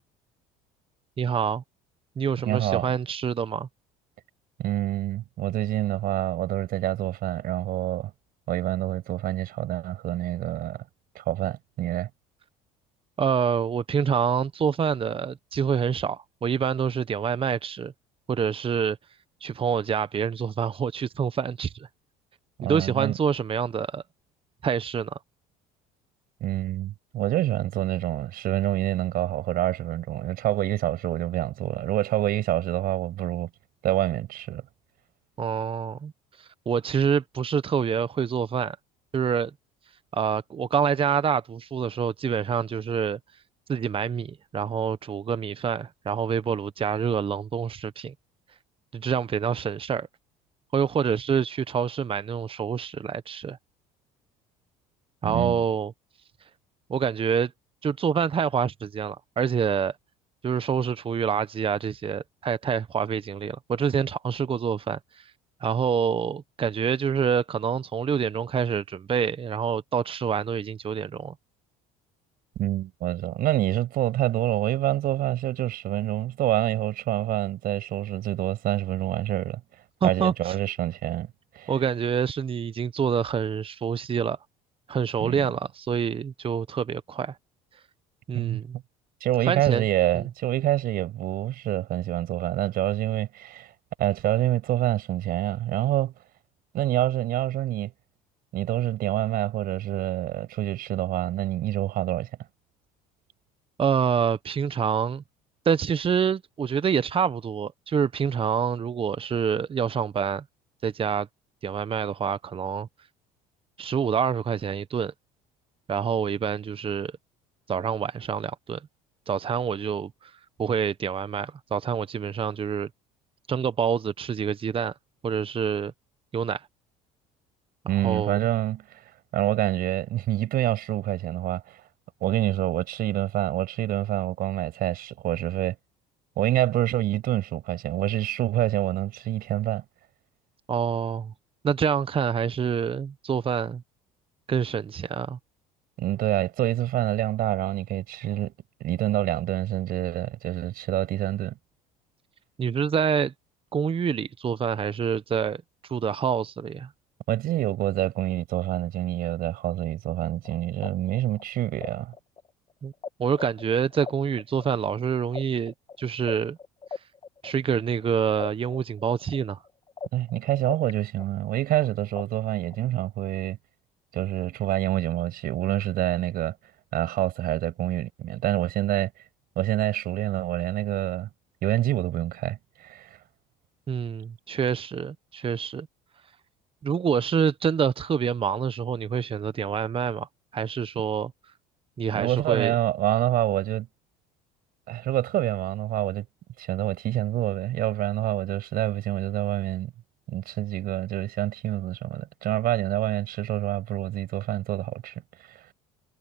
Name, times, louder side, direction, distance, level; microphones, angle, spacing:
voice 1, 1.2-1.6 2.2-3.7 13.2-17.9 18.3-19.0 19.4-21.9 22.6-24.0 24.6-25.2 35.4-36.1 36.7-38.8 39.1-39.5 40.1-43.2 43.7-48.1 48.9-50.1 50.7-53.6 55.2-55.9 56.9-57.5 57.8-59.9 60.4-65.0 65.6-71.3 80.0-80.5 81.7-84.4 84.9-87.4 88.3-88.8 89.5-89.8 90.1-90.3 103.8-105.2 105.6-110.4 110.8-111.3 111.6-112.9 113.8-115.1 115.9-117.1 117.7-118.8 119.3-120.3 120.6-122.9 123.5-124.9 125.2-125.9 126.3-126.6 128.0-128.4 140.7-141.3 141.6-143.8 144.5-145.4 152.6-153.3 153.7-155.6 155.9-156.9 162.8-162.9 163.2-166.6 167.4-169.6 183.9-185.9 186.8-190.3 190.5-191.3 192.0-192.8, right 7 dB, 30° right, 1.1 m, -26 dB
voice 2, 2.5-2.9 4.6-8.1 8.5-10.8 11.2-12.1 22.6-23.2 26.4-33.5 33.8-34.7 55.2-55.6 72.6-79.6 80.0-81.7 85.2-85.4 88.3-88.8 89.2-93.7 94.0-96.1 96.7-97.9 98.5-102.3 127.9-131.8 132.2-135.8 136.4-139.8 146.0-148.5 148.8-151.6 157.3-162.1 170.1-173.6 174.1-176.5 176.9-179.1 179.6-181.3 181.6-183.2 192.1-193.9 194.9-196.3 196.6-199.9 200.3-205.2 205.5-205.7, right 13 dB, 60° right, 6.9 m, -27 dB
sound 1, 160.1-163.1 163.4-168.0 168.4-170.9 171.2-172.8, left 5 dB, 30° left, 2.5 m, -39 dB
supercardioid pair, 90°, 17 cm